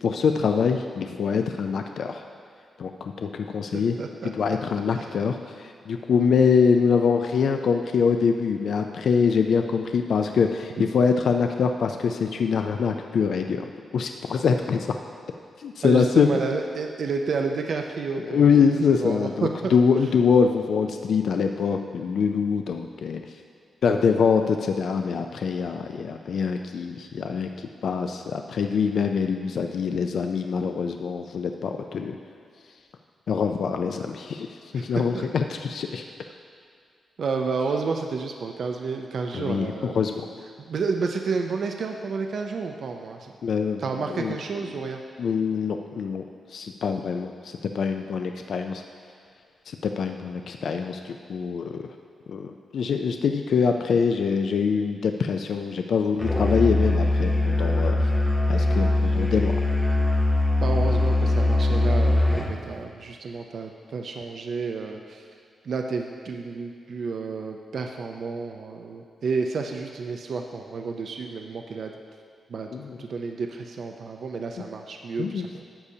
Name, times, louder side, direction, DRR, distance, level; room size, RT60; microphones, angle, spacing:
voice 1, 0.0-2.2 2.8-4.0 4.3-14.9 15.6-16.3 18.2-23.2 23.8-32.2 33.3-36.0 39.3-40.3 43.4-44.4 45.2-46.2 46.5-48.8 49.7-51.8 52.3-58.0 58.5-59.6 72.7-73.0 75.2-75.4, left 6 dB, 65° left, 5 dB, 0.4 m, -24 dB
voice 2, 3.7-4.6 5.0-5.1 15.8-19.8 34.7-35.3 37.2-40.1 40.6-43.3 43.8-45.0 60.6-65.2 65.6-72.0 72.5-72.7 73.0-75.6, right 4 dB, 55° right, 3 dB, 0.5 m, -30 dB
Musical instrument, 56.2-62.6, left 2 dB, ahead, 0.9 m, -22 dB
11.5 x 8.3 x 2.8 m, 2.3 s
wide cardioid pair, 145°, 0 cm